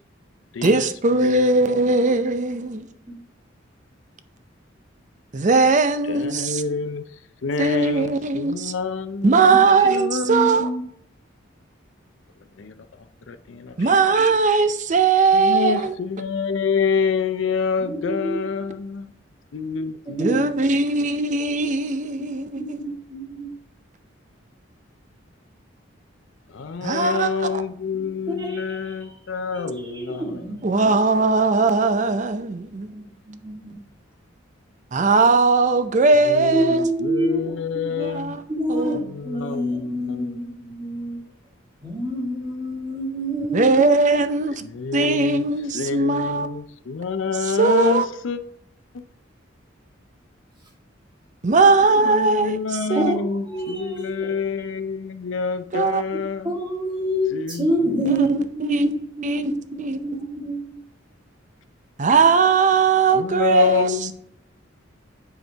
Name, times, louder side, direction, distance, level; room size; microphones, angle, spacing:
voice 1, 0.6-2.9 5.3-6.6 7.6-8.7 9.2-10.7 13.8-15.9 20.2-22.8 26.8-27.6 30.6-32.9 34.9-36.8 37.9-38.4 38.7-39.0 43.5-44.6 44.9-46.5 47.4-48.1 51.4-53.2 55.7-56.0 58.1-58.9 59.2-59.5 59.8-60.0 62.0-63.9, right 4 dB, 40° right, 0.5 m, -19 dB
voice 2, 1.2-1.5 6.1-7.0 7.4-9.6 9.9-10.9 12.6-12.7 13.3-13.7 15.3-19.1 19.5-20.4 26.5-30.4 36.2-38.4 38.9-40.4 44.6-45.4 45.7-48.4 52.0-56.5 57.3-58.3 63.1-64.1, left 5 dB, 75° left, 0.5 m, -27 dB
voice 3, 17.8-18.7 20.1-20.4 22.6-23.5 28.3-29.1 29.5-31.0 32.9-33.8 36.5-37.6 38.0-38.1 38.6-41.2 41.8-43.9 53.0-54.3 56.4-60.7, right 1 dB, 25° right, 1.8 m, -27 dB
8.0 x 4.5 x 3.4 m
head